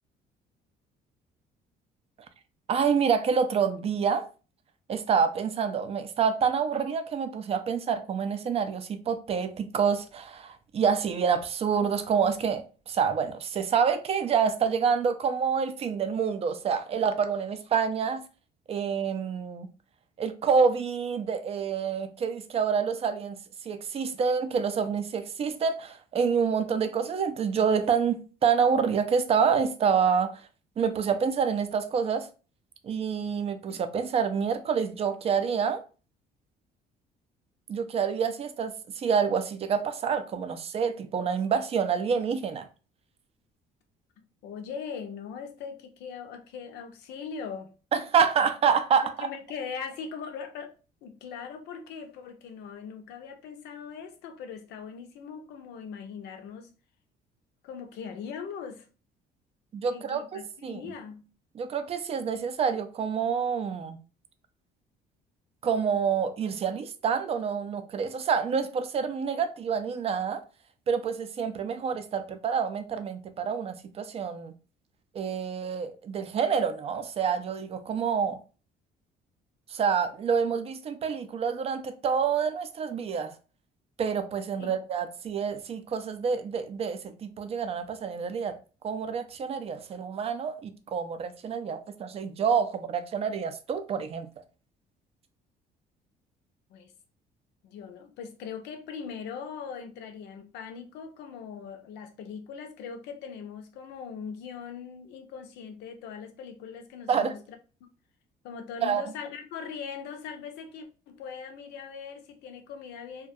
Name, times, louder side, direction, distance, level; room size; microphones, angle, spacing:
voice 1, 2.7-4.3 4.9-18.2 18.7-19.7 20.2-23.4 23.6-30.4 30.8-32.3 32.8-35.8 37.7-42.7 47.9-49.3 59.7-60.8 61.6-64.0 65.6-70.4 70.9-74.5 75.1-78.4 79.7-83.3 84.0-88.6 88.8-94.3 107.1-107.3 108.8-109.1, right 6 dB, 35° right, 0.4 m, -27 dB
voice 2, 44.4-47.7 49.2-56.7 57.6-58.9 59.9-61.2 84.6-84.8 96.7-96.9 97.6-107.4 108.4-113.3, left 6 dB, 85° left, 0.5 m, -40 dB
2.3 x 2.2 x 2.6 m
cardioid pair, 110°, 17 cm